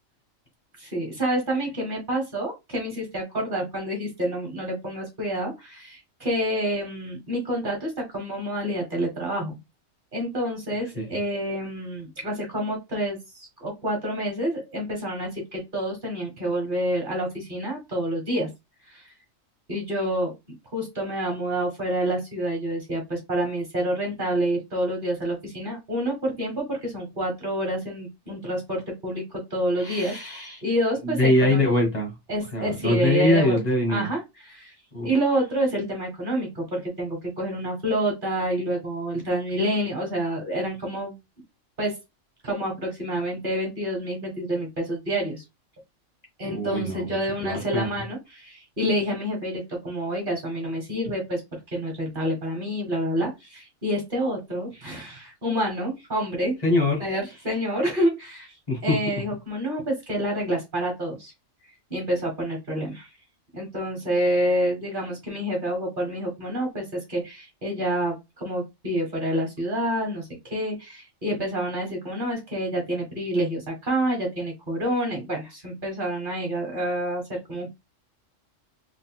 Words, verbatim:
Sí, ¿sabes también qué me pasó? Que me hiciste acordar cuando dijiste no, no le pongas cuidado, que mm, mi contrato está como modalidad teletrabajo. Entonces, Sí, em, hace como tres o cuatro meses empezaron a decir que todos tenían que volver a la oficina todos los días. Y yo justo me había mudado fuera de la ciudad y yo decía, pues para mí es cero rentable ir todos los días a la oficina. Uno, por tiempo, porque son cuatro horas en un transporte público todos los días. Y dos, pues de ida y de económico. vuelta. O Es, sea, es dos ir de de ida y ida de y dos vuelta. de venida. Ajá. Y Uf, lo otro es el tema económico, porque tengo que coger una flota y luego el Transmilenio, o sea, eran como, pues, como aproximadamente veintidós mil, veintitrés mil pesos diarios. uy, Entonces no, yo de eso es una alcé la plata. mano y le dije a mi jefe directo como, oiga, eso a mí no me sirve, pues porque no es rentable para mí, bla, bla, bla. Y este otro, humano, hombre, Señor. ser, señor, eh, dijo como, no, pues que la regla es para todos. Y empezó a poner problema. Entonces, digamos que mi jefe abogó por mí, dijo como, no, pues es que ella como vive fuera de la ciudad, no sé qué, y empezaron a decir como, no, es que ella tiene privilegios acá, ella tiene corona, y bueno, se empezaron a ir a, a hacer como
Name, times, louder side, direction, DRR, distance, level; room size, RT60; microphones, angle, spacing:
voice 1, 0.8-9.5 10.1-18.5 18.9-19.1 19.7-20.3 20.7-31.7 32.3-33.6 33.9-34.7 35.0-41.2 41.8-42.0 42.4-45.4 46.4-51.4 51.7-56.6 57.0-58.6 58.8-61.3 61.9-63.1 63.5-77.7, right 1 dB, 40° right, 0 dB, 1.6 m, -28 dB
voice 2, 29.8-30.6 31.0-32.1 32.5-34.1 34.9-35.1 46.5-47.2 47.4-47.9 56.6-57.0 58.7-59.0, left 1 dB, 30° left, -1 dB, 1.7 m, -23 dB
3.9 x 3.3 x 2.3 m, 0.21 s
omnidirectional pair, 1.3 m